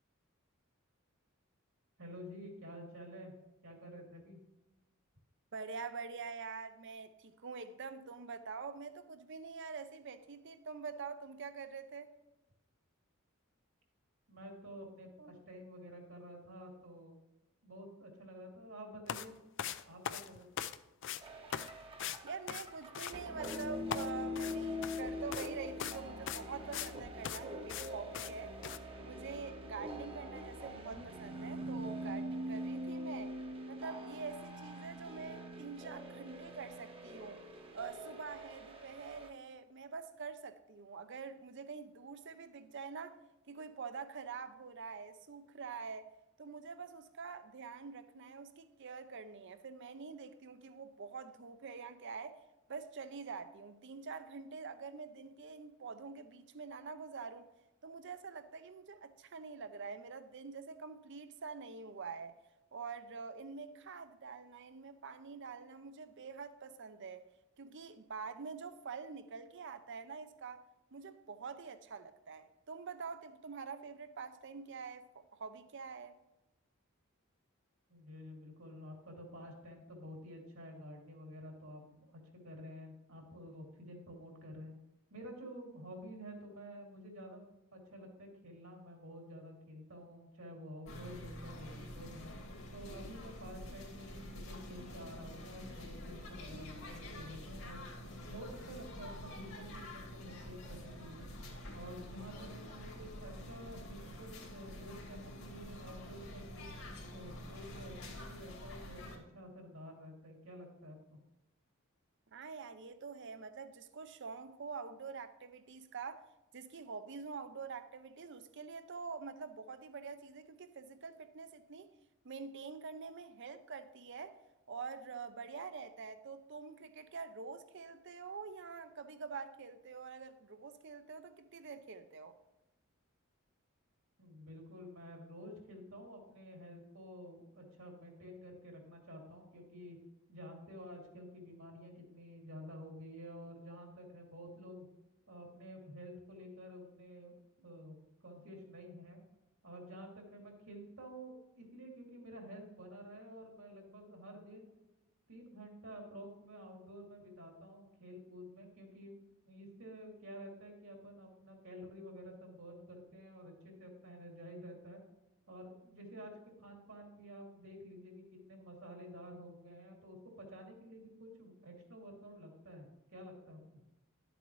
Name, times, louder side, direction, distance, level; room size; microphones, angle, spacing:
voice 1, 2.0-3.3 3.6-4.4 14.3-17.2 17.6-19.4 19.8-20.5 77.9-84.8 85.1-92.3 92.7-97.9 98.2-101.3 101.7-106.7 107.1-111.2 134.2-140.0 140.3-144.8 145.3-149.2 149.6-154.7 155.3-165.0 165.5-173.8, equal, 75° right, 2.5 m, -50 dB
voice 2, 5.5-12.1 22.2-28.5 29.0-33.3 33.7-37.4 37.7-43.2 43.5-46.1 46.4-52.4 52.7-57.5 57.8-62.4 62.7-67.2 67.6-76.1 112.3-116.3 116.5-121.9 122.2-124.4 124.7-132.4, right 5 dB, 55° right, 0.6 m, -46 dB
sound 1, 19.1-19.3 19.6-20.8 21.0-21.2 21.5-21.7 22.0-22.2 22.5-23.1 23.4-23.7 23.9-25.0 25.3-25.5 25.8-26.0 26.3-26.9 27.2-27.4 27.7-27.9 28.1-28.3 28.6-28.8, left 8 dB, 55° left, 0.4 m, -40 dB
sound 2, 21.2-39.3, equal, 25° right, 0.8 m, -43 dB
sound 3, 90.9-109.2, left 1 dB, 75° left, 2.5 m, -48 dB
11.5 x 7.9 x 3.1 m
head